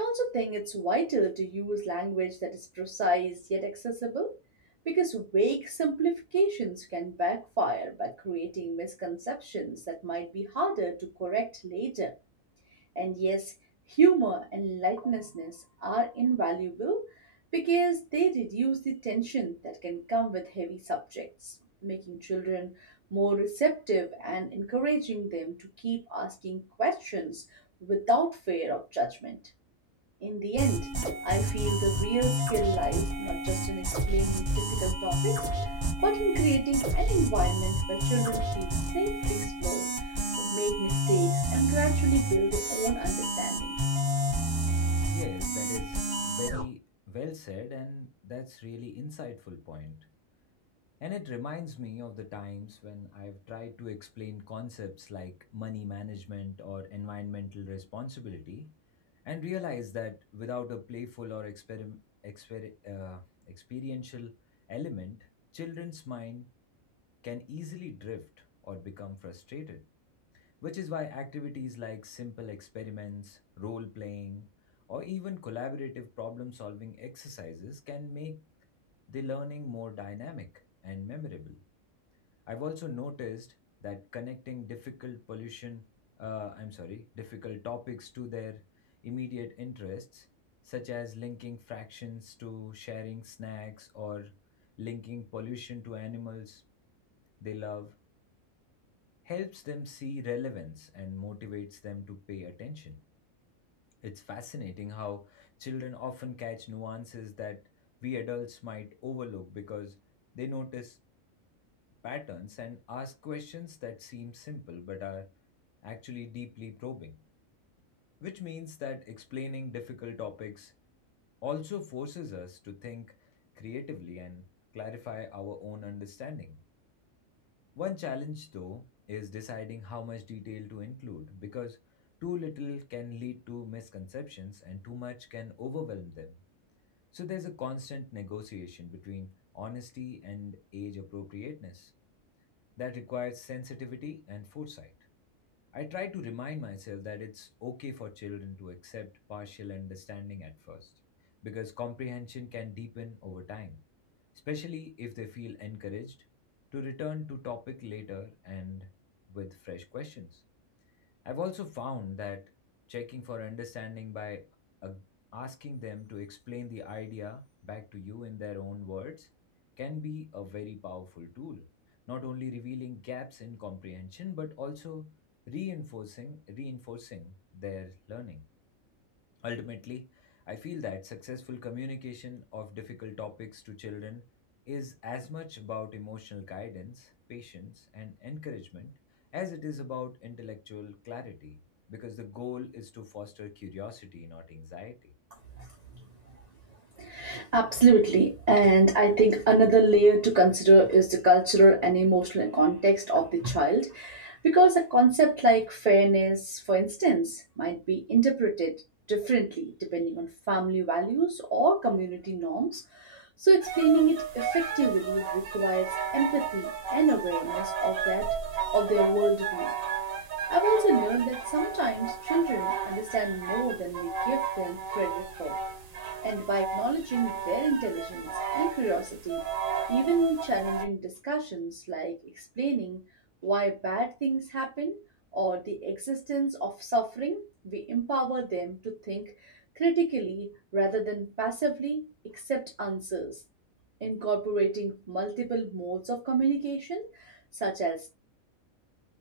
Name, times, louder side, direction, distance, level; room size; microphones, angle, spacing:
voice 1, 0.0-4.4 4.9-12.1 13.0-13.5 13.9-17.1 17.5-21.6 21.8-27.4 27.8-29.4 30.2-30.9 31.2-35.5 36.0-39.9 40.4-43.8 195.6-195.7 197.0-208.8 209.1-218.3 218.7-219.7 220.5-225.6 226.2-229.4 229.9-233.0 233.4-235.0 235.3-243.4 244.0-248.1, right 3 dB, 65° right, 0.4 m, -27 dB
sound 1, 30.6-46.6, right 1 dB, 30° right, 0.7 m, -30 dB
voice 2, 45.1-50.1 51.0-58.7 59.2-63.2 63.7-64.3 64.7-65.3 65.5-66.5 67.2-69.8 70.3-74.5 74.9-78.4 79.1-80.5 80.8-81.6 82.5-83.5 83.8-85.9 86.2-88.6 89.0-90.3 90.6-94.3 94.8-96.6 97.4-97.9 99.3-103.0 104.0-107.6 108.0-110.0 110.3-111.0 112.0-115.3 115.8-117.2 118.2-120.7 121.4-123.1 123.6-124.5 124.7-126.6 127.8-131.8 132.2-136.4 137.1-141.9 142.8-144.9 145.7-150.9 151.4-153.8 154.5-156.2 156.7-158.9 159.3-160.4 161.2-162.5 162.9-164.5 164.8-165.0 165.3-169.3 169.8-171.6 172.1-175.1 175.5-178.4 179.4-184.2 184.7-188.9 189.3-191.6 191.9-195.1, left 7 dB, 70° left, 0.8 m, -40 dB
sound 2, 213.6-230.9, right 7 dB, 85° right, 1.0 m, -33 dB
2.2 x 2.2 x 2.9 m
omnidirectional pair, 1.4 m